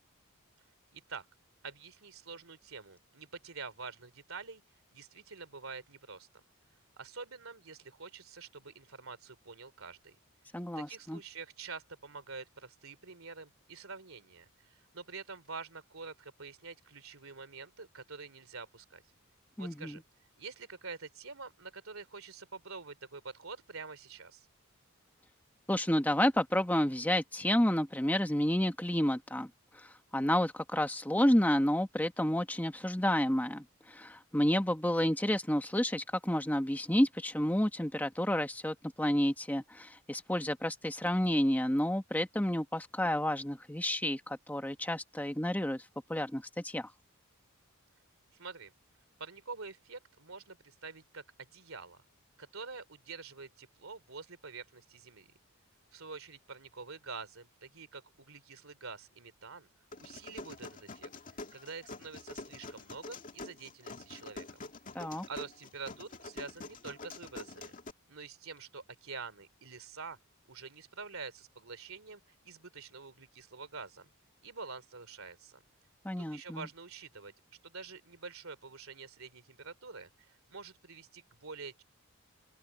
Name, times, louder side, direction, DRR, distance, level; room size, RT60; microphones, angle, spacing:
voice 1, 0.9-1.3 1.6-4.6 4.9-6.3 7.0-10.2 10.8-19.0 19.6-20.0 20.4-24.5 48.3-48.7 49.2-52.0 52.4-55.3 55.9-59.7 60.0-64.5 65.3-67.8 68.1-70.2 70.5-74.1 74.4-75.6 76.2-77.3 77.6-81.8, right 4 dB, 70° right, 3.5 m, -47 dB
voice 2, 10.5-11.2 19.6-20.0 25.7-46.9 64.9-65.2 76.0-76.7, left 1 dB, 10° left, 1.2 m, -30 dB
sound 1, 59.9-67.9, left 3 dB, 40° left, 2.2 m, -46 dB
open air
head